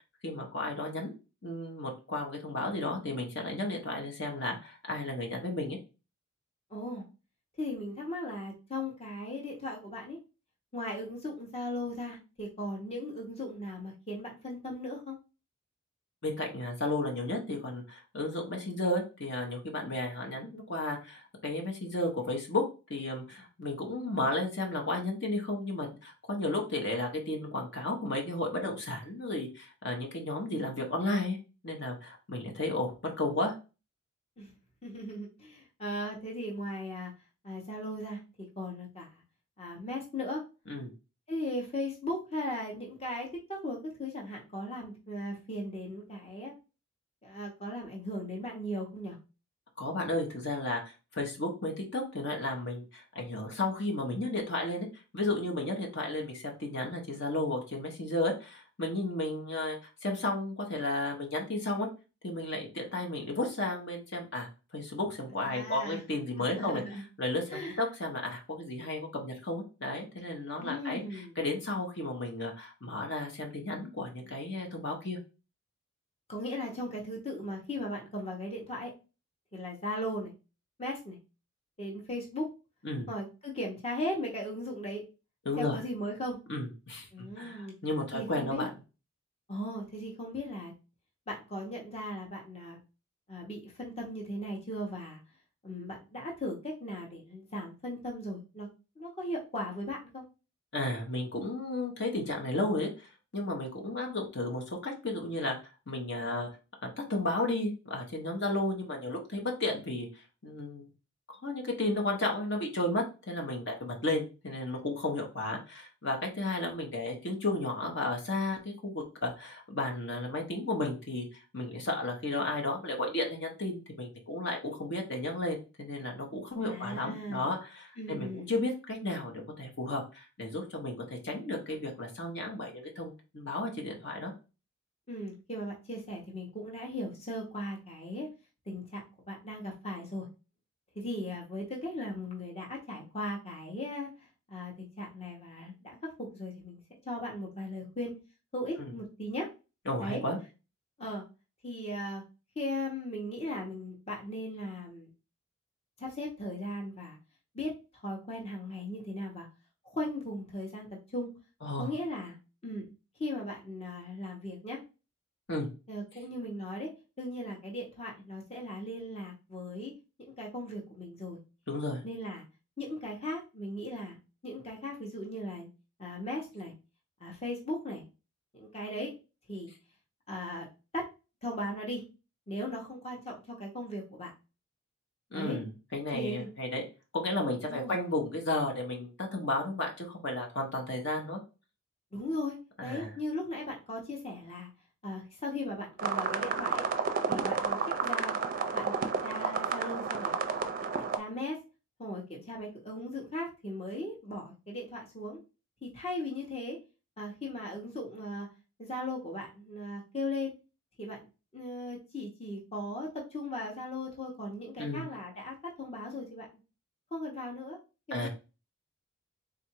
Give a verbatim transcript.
Khi mà có ai đó nhắn, ừm, một qua một cái thông báo gì đó thì mình sẽ lại nhấc điện thoại lên xem là ai là người nhắn với mình ấy. Ồ, thế thì mình thắc mắc là trong cái điện thoại của bạn ấy, ngoài ứng dụng Zalo ra thì còn những ứng dụng nào mà khiến bạn phân tâm nữa không? Bên cạnh, à, Zalo là nhiều nhất thì còn ứng dụng Messenger ấy, thì, à, nhiều khi bạn bè họ nhắn qua cái Messenger của Facebook thì, ừm, mình cũng mở lên xem là có ai nhắn tin hay không. Nhưng mà có nhiều lúc thì lại là cái tin quảng cáo của mấy cái hội bất động sản rồi, ờ, những cái nhóm gì làm việc online ấy, nên là mình lại thấy, ồ, mất công quá. Ờ, thế thì ngoài, à, à, Zalo ra thì còn, à, cả, à, Mess nữa. Ừm. Thế thì Facebook hay là những cái TikTok rồi các thứ chẳng hạn có làm, à, phiền đến cái, à, có làm ảnh hưởng đến bạn nhiều không nhỉ? Có bạn ơi, thực ra là Facebook với TikTok thì nó lại làm mình ảnh hưởng sau khi mà mình nhấc điện thoại lên ấy. Ví dụ như mình nhấc điện thoại lên mình xem tin nhắn ở trên Zalo hoặc trên Messenger ấy, mình nhìn mình, ờ, xem xong có thể là mình nhắn tin xong ấy, thì mình lại tiện tay mình lại vuốt sang bên xem, à, Facebook xem có ai có À. cái tin gì mới không này, rồi lướt sang TikTok xem là, à, có cái gì hay, có cập nhật không ấy. Đấy, thế nên nó là cái Ừm. cái đến sau khi mà mình, ờ, mở ra xem tin nhắn của những cái, a, thông báo kia. Có nghĩa là trong cái thứ tự mà khi mà bạn cầm vào cái điện thoại ấy, thì là Zalo này, Mess này, đến Facebook, Ừm. rồi cứ kiểm tra hết mấy cái ứng dụng đấy, Đúng xem rồi. có gì mới không. Ừm, Ừm, như một thói thì quen không đó biết bạn. ồ, thế thì không biết là bạn có nhận ra là bạn, à, à, bị phân tâm như thế này chưa? Và, ừm, bạn đã thử cách nào để giảm phân tâm rồi? Nó nó có hiệu quả với bạn không? À, mình cũng thấy tình trạng này lâu rồi ấy, nhưng mà mình cũng áp dụng thử một số cách, ví dụ như là mình, à, à, tắt thông báo đi ở trên nhóm Zalo, nhưng mà nhiều lúc thấy bất tiện vì, ừm, có những cái tin nó quan trọng ấy, nó bị trôi mất, thế là mình lại phải bật lên, thế nên nó cũng không hiệu quả. Và cách thứ hai là mình để tiếng chuông nhỏ và ở xa cái khu vực, ờ, bàn, à, máy tính của mình thì mình lại sợ là khi đó ai đó mà lại gọi điện hay nhắn tin thì mình thì cũng lại cũng không biết để nhấc lên, thế nên là nó cũng không hiệu quả lắm. À, Đó, nên mình cũng ừm. chưa biết cách nào để có thể phù hợp để giúp cho mình có thể tránh được cái việc là xao nhãng bởi những cái thông báo ở trên điện thoại đó. Ừm, khi mà bạn chia sẻ thì mình cũng đã hiểu sơ qua cái tình trạng của bạn đang gặp phải rồi. Thế thì, à, với tư cách là một người đã trải qua cái, a, à, tình trạng này và đã khắc phục rồi thì mình sẽ cho bạn một vài lời khuyên hữu ích Ừm. một tí nhá. Ồ, hay Đấy, quá! ờ, thì, ờ, khi, a mình nghĩ là mình bạn nên là sắp xếp thời gian và biết thói quen hàng ngày như thế nào và khoanh vùng thời gian tập trung. Có Ồ. nghĩa là, ừm, khi mà bạn, à, làm việc nhá Ừm. ờ, cũng như mình nói đấy, đương nhiên là cái điện thoại nó sẽ là liên lạc với những cái công việc của mình rồi. Đúng rồi. Nên là những cái khác mình nghĩ là những cái khác ví dụ như là, à, Mess này, à, Facebook này, những cái đấy thì, à, tắt thông báo nó đi, nếu nó không quan trọng cho cái công việc của bạn. Đấy, Ừm, cái này thì hay đấy. Có nghĩa là mình sẽ phải ừ. khoanh vùng cái giờ để mình tắt thông báo, đúng không bạn? Chứ không phải là hoàn toàn thời gian, đúng không? Đúng rồi, đấy, À. như lúc nãy bạn có chia sẻ là, ờ, sau khi mà bạn cầm vào cái điện thoại ấy, thì bạn check ra bạn kiểm tra Zalo xong này, kiểm tra Mess, xong rồi kiểm tra mấy cái ứng dụng khác thì mới bỏ cái điện thoại xuống. Thì thay vì như thế, ờ, khi mà ứng dụng, ờ, Zalo của bạn, ờ, kêu lên thì bạn, ờ, chỉ chỉ có tập trung vào Zalo thôi, còn những cái khác Ừm. là đã tắt thông báo rồi thì bạn không cần vào nữa, kiểu À. vậy.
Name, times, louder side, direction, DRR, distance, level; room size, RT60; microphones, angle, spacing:
voice 1, 0.2-1.1 1.4-5.8 16.2-31.4 31.6-33.5 40.7-40.9 49.8-54.9 55.1-59.8 60.0-61.9 62.2-66.8 67.2-75.2 82.8-83.1 85.4-85.8 86.5-88.7 100.7-105.6 105.9-106.5 106.8-110.1 110.4-110.8 111.4-134.3 148.8-148.9 149.9-150.4 161.6-161.9 165.5-165.7 171.7-172.0 185.3-186.8 187.1-191.4 192.8-193.1 214.8-215.1 218.1-218.3, left 2 dB, 60° left, 1 dB, 1.1 m, -33 dB
voice 2, 6.7-7.0 7.6-10.2 10.7-15.2 34.4-34.5 34.8-37.1 37.4-38.2 38.6-39.2 39.6-40.4 41.3-46.5 47.2-49.2 65.5-66.0 66.4-67.0 67.5-67.8 70.6-71.3 76.3-78.9 79.5-80.3 80.8-81.2 81.8-82.5 83.1-85.0 85.6-86.4 87.1-87.7 88.1-88.6 89.5-90.7 91.3-92.8 93.3-95.2 95.6-98.7 99.0-100.2 126.6-127.5 128.0-128.5 135.1-138.3 138.7-139.0 139.3-140.3 140.9-146.8 147.0-148.1 148.5-149.5 150.0-150.2 151.0-151.2 151.6-152.2 152.6-155.1 156.0-157.2 157.5-159.5 159.8-161.3 161.8-162.4 162.6-162.9 163.2-164.8 165.9-166.9 167.2-169.9 170.2-171.4 172.0-172.4 172.8-174.2 174.4-175.7 176.0-176.7 177.2-178.0 178.5-179.1 179.5-179.7 180.3-180.7 180.9-181.1 181.4-182.0 182.5-184.3 185.3-185.6 186.1-186.5 187.7-188.0 192.1-194.7 195.0-196.9 197.3-198.4 198.7-200.3 201.2-201.6 202.0-205.4 205.8-206.8 207.2-208.5 208.8-210.5 211.0-211.2 211.5-216.5 217.1-217.8 218.1-218.3, left 1 dB, 30° left, -1 dB, 1.0 m, -38 dB
sound 1, 196.0-201.2, right 5 dB, 45° right, 0.5 m, -31 dB
3.8 x 2.6 x 4.5 m, 0.30 s
head